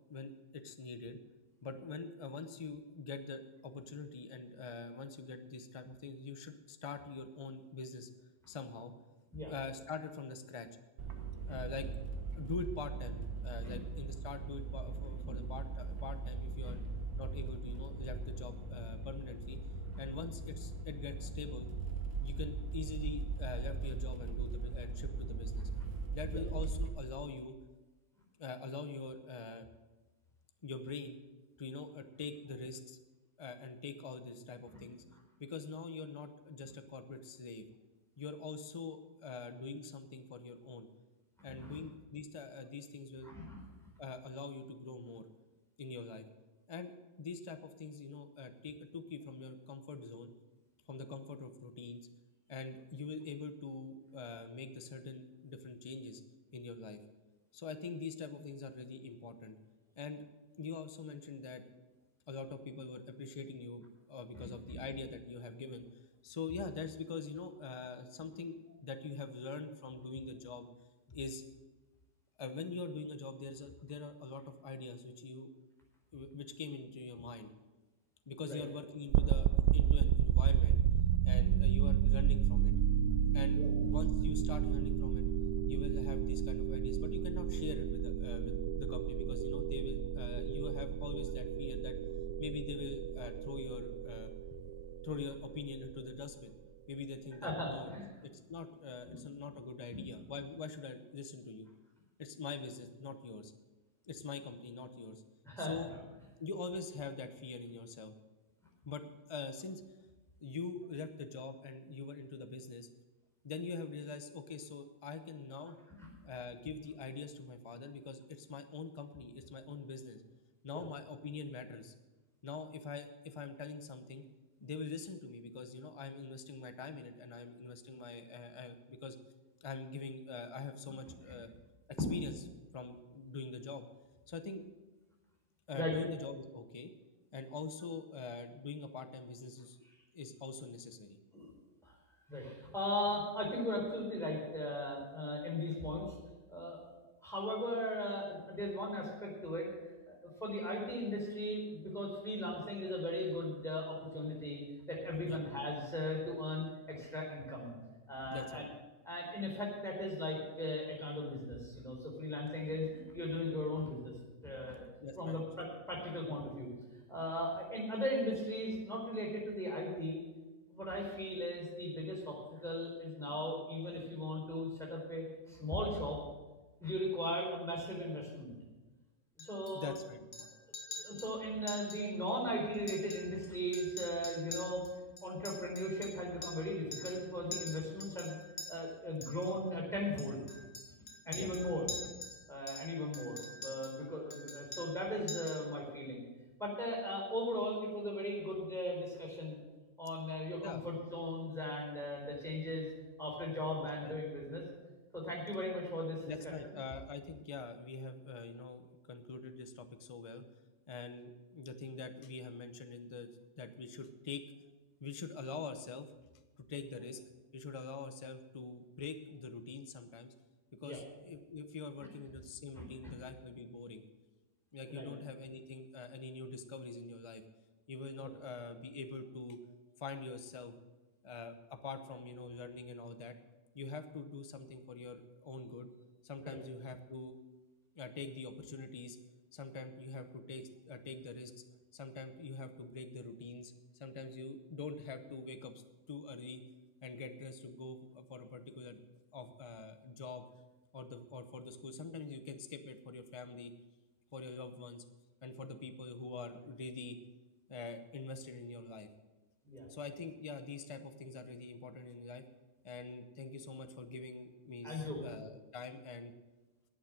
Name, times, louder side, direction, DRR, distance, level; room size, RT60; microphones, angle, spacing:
voice 1, 0.1-1.2 1.6-8.1 8.5-8.9 9.4-10.7 11.4-11.9 12.4-16.8 17.2-19.6 20.0-21.7 22.2-25.7 26.1-27.5 28.4-29.7 30.6-31.2 31.6-33.0 33.4-35.0 35.4-37.6 38.2-40.9 41.4-43.3 44.0-45.3 45.8-46.3 46.7-50.3 50.9-52.0 52.5-56.2 56.5-57.0 57.5-59.6 60.0-60.2 60.6-61.8 62.3-65.8 66.2-70.7 71.1-71.4 72.4-75.5 76.1-77.5 78.3-80.8 81.2-82.7 83.3-83.6 83.9-85.2 85.7-92.0 92.4-94.6 95.0-96.5 96.9-98.0 98.2-101.7 102.2-103.5 104.1-105.2 105.6-105.9 106.4-108.1 108.8-109.0 109.3-109.8 110.4-112.9 113.4-115.8 116.2-120.2 120.6-121.9 122.4-124.2 124.6-129.2 129.6-131.5 131.9-132.3 132.7-133.8 134.3-134.6 135.7-136.9 137.3-139.8 140.1-141.2 155.2-155.4 158.3-158.7 165.0-165.4 179.7-180.5 191.3-191.5 200.6-200.8 203.7-204.2 206.2-210.4 210.9-213.3 213.6-214.4 215.0-216.1 216.6-217.2 217.5-220.3 220.8-224.0 224.7-227.4 227.9-229.6 230.0-230.7 231.2-233.3 233.7-235.9 236.2-237.4 237.9-239.2 239.5-241.5 241.9-243.7 244.0-246.6 247.0-249.0 249.3-250.4 250.9-253.7 254.3-255.0 255.4-257.2 257.7-259.1 259.9-262.4 262.8-266.3, left 4 dB, 40° left, 9 dB, 0.4 m, -44 dB
car inside driving slow diesel engine, 11.0-26.9, right 4 dB, 60° right, 1.7 m, -39 dB
voice 2, 41.5-41.8 43.2-43.6 64.3-64.8 78.4-78.6 83.5-83.7 97.4-98.1 99.0-99.2 99.9-100.0 105.4-105.7 116.0-116.1 120.7-120.8 132.0-132.1 135.7-136.0 141.3-141.5 141.8-141.9 142.3-146.1 146.5-146.9 147.2-154.6 154.9-157.7 158.1-158.7 159.0-164.2 164.4-164.8 165.2-166.7 167.1-170.2 170.7-176.2 176.8-178.5 179.4-179.9 180.9-184.8 185.2-188.4 188.7-190.5 191.2-191.9 192.5-196.2 196.6-199.6 200.0-202.9 203.2-204.6 205.1-206.7 220.8-221.0 222.8-223.1 224.9-225.1 228.2-228.3 236.4-236.6 259.6-259.9 264.8-265.2, left 1 dB, ahead, -2 dB, 4.4 m, -38 dB
sound 1, 79.1-96.0, right 10 dB, 75° right, 1.1 m, -31 dB
Chink clink, 179.4-180.0 180.3-180.5 180.7-181.3 181.7-182.0 182.3-182.4 182.7-183.5 183.7-186.7 186.9-187.2 187.5-188.7 189.2-189.5 190.2-192.4 192.7-194.0 194.3-195.0 195.3-195.7, left 3 dB, 60° left, 2.4 m, -45 dB
11.5 x 8.7 x 7.7 m, 1.2 s
omnidirectional pair, 1.9 m